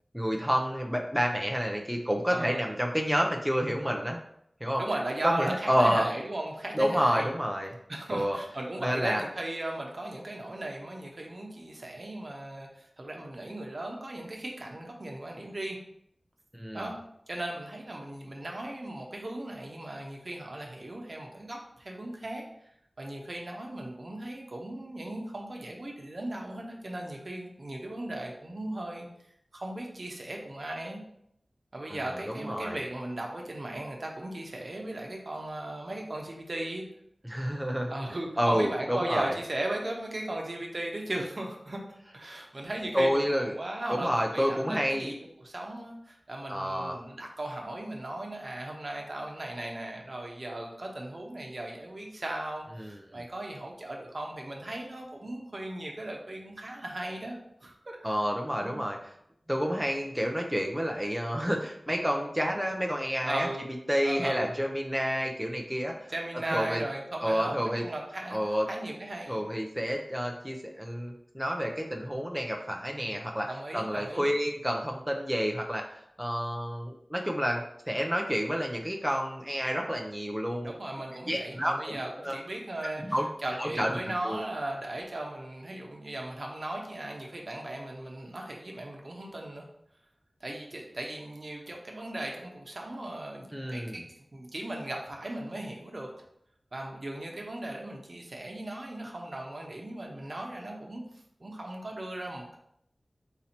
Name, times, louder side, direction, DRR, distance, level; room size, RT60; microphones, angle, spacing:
voice 1, 0.1-4.2 4.6-4.8 5.2-6.1 6.7-7.8 8.1-8.4 8.8-9.2 16.5-16.9 31.9-32.0 32.3-32.8 37.2-37.9 38.4-39.4 42.9-43.5 43.9-45.2 46.5-47.0 52.8-53.2 58.0-59.0 59.5-63.5 63.9-66.0 66.5-66.8 67.2-67.8 68.3-68.7 69.3-73.5 73.7-75.8 76.2-80.7 81.3-82.4 83.0-83.3 83.6-83.9 84.2-84.4 93.5-94.0, equal, 5° right, 1 dB, 0.6 m, -29 dB
voice 2, 2.3-2.6 4.8-7.3 7.9-15.8 16.7-17.0 17.3-22.5 23.0-29.1 29.5-31.0 31.7-36.8 37.9-41.8 42.1-58.2 58.6-58.9 63.2-63.7 64.0-64.5 65.7-65.8 66.1-69.4 72.9-73.2 73.5-74.3 80.6-89.7 90.4-94.0 94.3-96.1 96.7-101.0 101.4-102.6, right 1 dB, 55° right, 0 dB, 0.9 m, -37 dB
4.1 x 2.8 x 4.2 m, 0.73 s
wide cardioid pair, 55°, 0 cm